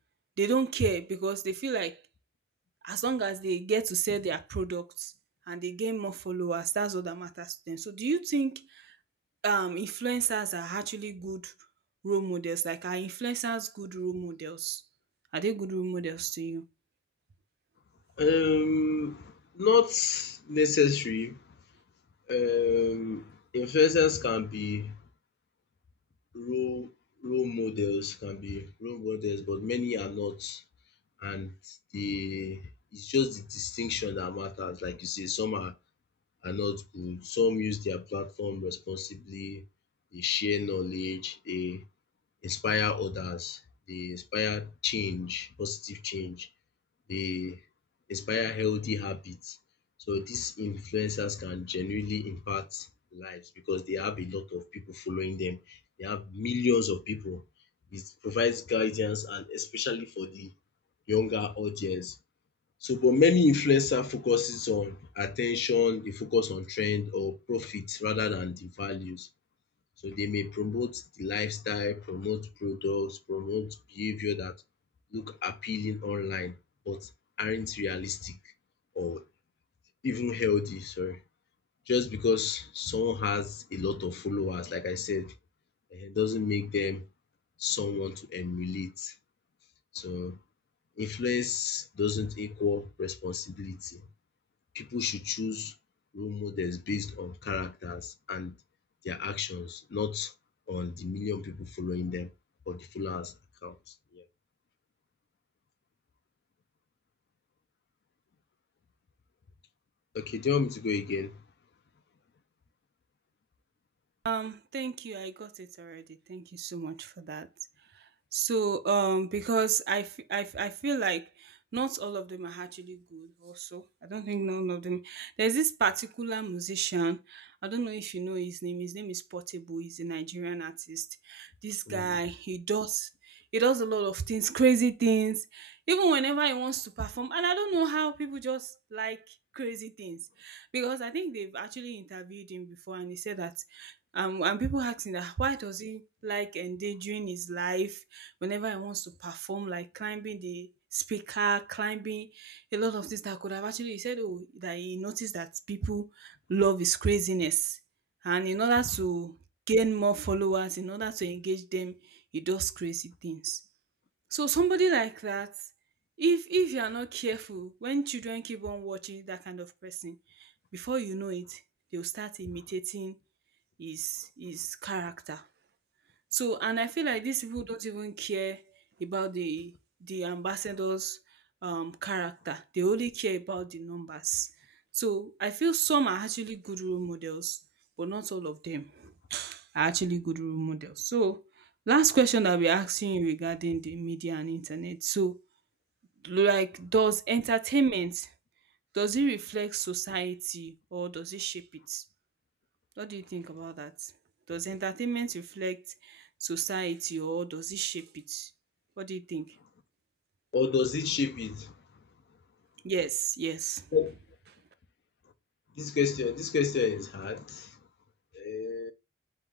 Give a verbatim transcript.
They don't care because they feel like as long as they get to sell their products and they gain more followers, that's what that matters to them. So do you think um influencers are actually good role models? Like, are influencers good role models? Are they good role models to you? Um, not necessary. Um, influencers can be role role models, can be role models, but many are not. And the it's just the distinction that matters. Like you say, some are are not good. Some use their platform responsibly, they share knowledge, they inspire others, they inspire change, positive change, they inspire healthy habits. So these influencers can genuinely impact lives because they have a lot of people following them. They have millions of people. It provides guidance and especially for the younger audience. So but many influencer focuses on attention, they focus on trend or profit rather than the values. So they may promote the lifestyle, promote products, promote behavior that look appealing online but aren't realistic or even healthy, sorry. Just because someone has a lot of followers, like I said, it doesn't make them someone to emulate. So influence doesn't equal responsibility. People should choose role models based on characters and their actions, not on the million people following them or the followers accounts. Yeah. Okay, do you want me to go again? Um, thank you. I got it already. Thank you so much for that. So, um, because I, f- I, f- I feel like not all of them are actually good. Also, I don't think none of them. There's this particular musician. I don't know if you know his name. His name is Portable. He's a Nigerian artist. This guy, Mm. he does, he does a lot of things, crazy things. Even whenever he wants to perform, and I don't know how people just like crazy things, because I think they've actually interviewed him before, and he said that um, and people asking that why does he like endangering his life whenever he wants to perform, like climbing the speaker, climbing a lot of things that could have actually, he said, oh, that he noticed that people love his craziness. And in order to gain more followers, in order to engage them, he does crazy things. So somebody like that, if if you are not careful, when children keep on watching that kind of person, before you know it, they'll start imitating his his character. So, and I feel like these people don't even care about the the ambassador's um character. They only care about the numbers. So I feel some are actually good role models, but not all of them are actually good role models. So last question that we're asking you regarding the media and internet. So, like, does entertainment, does it reflect society or does it shape it? What do you think about that? Does entertainment reflect society or does it shape it? What do you think? Or does it shape it? Yes, yes. This question, this question is hard. Uh,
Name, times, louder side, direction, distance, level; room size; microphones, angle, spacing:
voice 1, 0.4-2.0 2.8-5.1 5.5-8.6 9.4-11.5 12.0-14.8 15.3-16.6 114.2-116.0 116.3-117.5 118.3-139.2 139.5-157.8 158.2-159.3 159.7-161.9 162.3-163.6 164.3-165.5 166.2-170.1 170.7-171.6 171.9-173.2 173.8-175.4 176.3-178.6 179.0-179.7 180.1-181.2 181.6-184.5 184.9-187.6 188.0-188.9 189.3-191.4 191.9-195.3 196.2-198.3 198.9-201.6 201.9-202.0 203.0-204.1 204.5-205.8 206.0-208.5 209.0-209.5 212.8-213.8, right 5 dB, 60° right, 0.4 m, -31 dB
voice 2, 18.2-21.4 22.3-25.0 26.3-26.9 27.2-30.6 31.2-32.6 32.9-35.7 36.4-39.6 40.1-41.8 42.4-43.6 43.9-46.5 47.1-47.6 48.1-49.6 50.1-52.9 53.1-53.4 53.7-57.4 57.9-60.5 61.1-62.2 62.8-69.3 70.0-74.5 75.1-76.5 76.9-77.1 77.4-78.4 79.0-79.2 80.0-81.2 81.9-85.3 85.9-87.0 87.6-89.1 89.9-90.4 91.0-94.0 94.7-95.7 96.1-98.5 99.0-100.3 100.7-102.3 102.7-103.3 103.6-103.8 104.1-104.2 110.1-111.3 131.9-132.2 210.5-211.7 213.9-214.2 215.8-217.7 218.3-218.9, left 5 dB, 65° left, 0.4 m, -30 dB
4.5 x 2.2 x 3.7 m
head